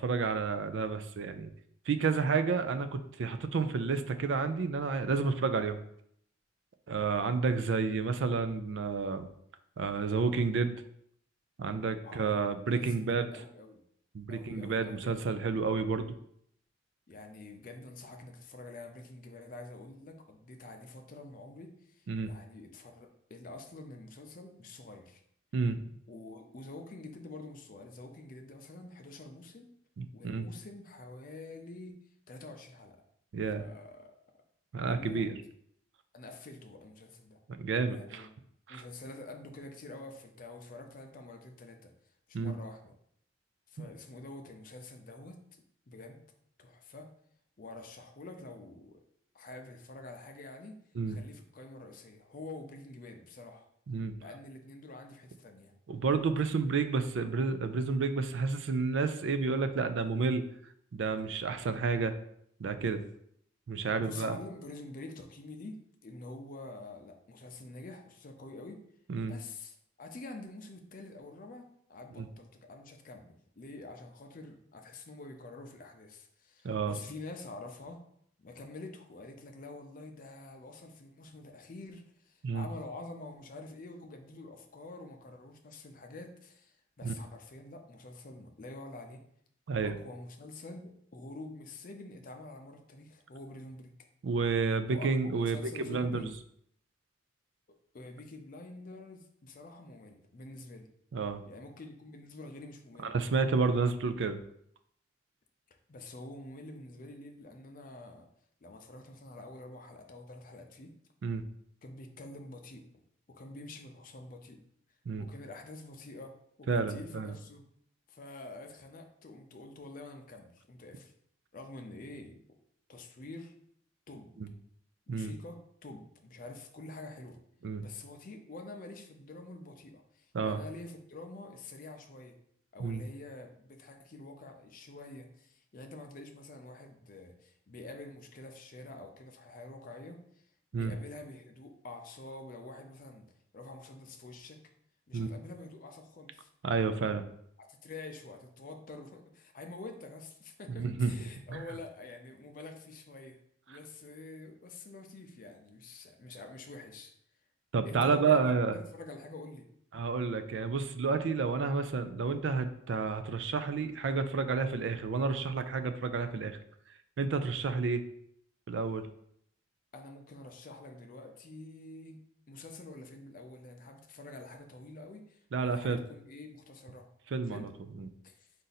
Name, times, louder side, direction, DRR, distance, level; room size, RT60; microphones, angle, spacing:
voice 1, 0.0-1.5 1.9-5.8 6.9-9.3 9.8-10.8 11.6-13.3 14.1-16.1 22.1-22.3 25.5-25.8 30.0-30.5 33.3-33.6 34.7-35.3 37.6-38.3 38.7-38.8 42.3-42.6 43.8-43.9 51.0-51.2 53.9-54.1 55.9-60.5 60.9-62.1 62.6-63.0 63.7-64.4 69.1-69.3 72.2-72.3 76.6-76.9 82.4-82.7 87.0-87.1 89.7-89.9 94.2-96.3 101.1-101.4 103.0-104.4 111.2-111.4 115.1-115.2 116.7-117.3 124.4-124.5 125.1-125.3 127.6-127.8 130.3-130.6 132.8-133.0 140.7-141.0 145.1-145.3 146.6-147.3 150.8-151.1 151.5-151.6 157.7-158.8 159.9-166.6 167.2-168.0 168.7-169.1 175.5-176.0 177.3-177.7 178.0-178.1, right 4 dB, 70° right, 10 dB, 0.4 m, -30 dB
voice 2, 12.0-13.8 14.3-15.3 17.1-25.2 26.1-29.7 30.1-32.0 32.3-33.0 33.5-34.1 34.8-35.3 36.1-37.4 37.9-38.3 38.7-41.9 42.3-42.9 43.7-45.4 45.9-46.2 46.6-47.1 47.6-49.0 49.3-50.8 51.1-53.7 54.2-55.7 64.0-68.8 69.2-78.0 78.4-89.2 89.8-93.9 94.8-96.3 97.9-100.9 101.4-103.1 105.9-108.3 108.6-110.9 111.8-112.8 113.3-114.6 115.2-117.6 118.1-121.1 121.5-122.4 122.9-123.5 124.1-124.3 125.1-127.4 127.8-132.4 132.7-140.4 140.7-143.3 143.5-144.6 145.1-146.5 147.6-153.4 153.7-157.1 157.8-159.7 169.9-172.2 172.5-177.1 177.5-177.7 178.2-178.5, left 2 dB, 45° left, 4 dB, 0.5 m, -47 dB
4.0 x 2.6 x 4.0 m, 0.69 s
head